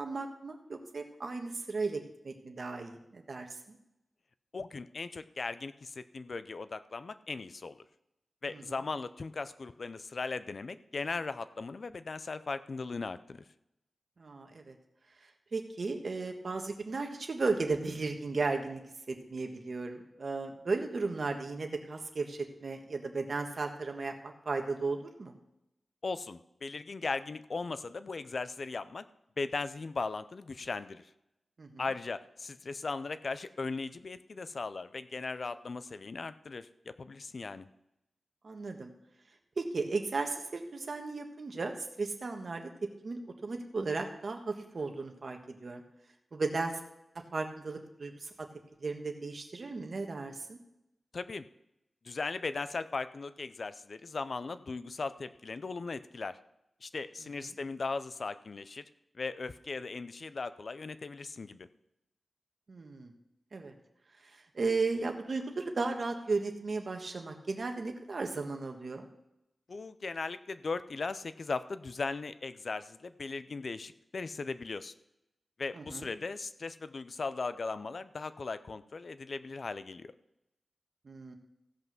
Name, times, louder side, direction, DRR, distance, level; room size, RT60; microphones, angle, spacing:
voice 1, 0.0-3.8 8.5-8.6 14.2-14.7 15.5-18.8 19.1-25.3 31.6-31.8 38.4-38.9 39.6-45.8 46.3-46.8 47.3-48.3 48.8-50.6 57.4-57.5 62.7-63.1 63.5-63.7 64.3-69.1 75.7-76.1 81.0-81.3, right 3 dB, 50° right, 4 dB, 1.4 m, -35 dB
voice 2, 4.5-7.8 8.4-13.4 26.0-29.1 29.4-31.1 31.8-37.7 51.1-51.5 52.0-56.4 56.8-58.8 59.1-61.7 69.7-74.9 75.6-80.1, left 4 dB, 50° left, 13 dB, 0.5 m, -38 dB
15.5 x 5.5 x 6.1 m, 0.85 s
wide cardioid pair, 140°, 0 cm